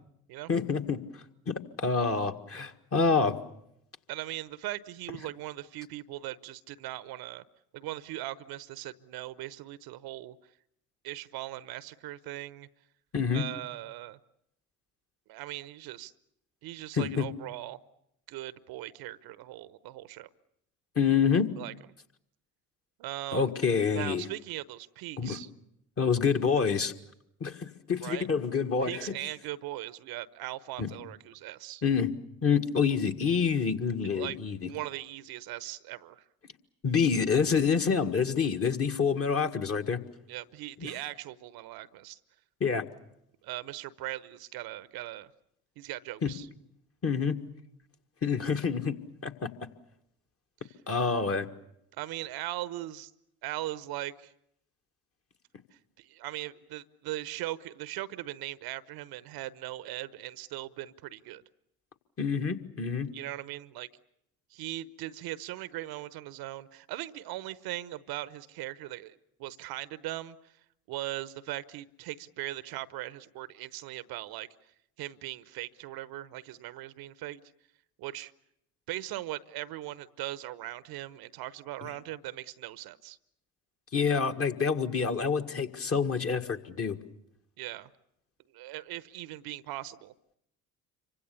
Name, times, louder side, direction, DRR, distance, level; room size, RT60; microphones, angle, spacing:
voice 1, 0.5-1.0 1.5-3.4 13.1-13.4 16.9-17.3 21.0-21.5 23.3-24.2 25.2-25.4 26.0-26.9 27.4-29.1 30.8-30.9 31.8-32.1 32.4-34.7 36.8-40.0 40.8-40.9 42.6-42.8 46.2-46.3 47.0-47.4 48.2-49.5 50.9-51.5 62.2-63.1 81.8-81.9 83.9-87.0, left 6 dB, 30° left, 6 dB, 1.8 m, -27 dB
voice 2, 4.1-7.4 7.7-10.4 11.0-12.7 13.3-14.2 15.3-16.1 16.6-17.8 18.3-20.3 21.6-21.7 23.0-23.5 23.9-25.5 28.0-28.3 28.8-31.8 34.0-34.4 34.6-36.2 40.3-42.2 43.4-45.3 45.8-46.5 50.6-50.8 51.9-53.1 53.4-54.3 56.0-61.4 63.1-63.9 64.5-70.4 70.9-74.7 75.0-77.4 78.0-78.3 78.9-83.2 87.6-87.9 88.5-90.1, right 15 dB, 50° right, 17 dB, 0.9 m, -39 dB
27.0 x 24.5 x 6.9 m, 0.79 s
figure-of-eight pair, 60°, 47 cm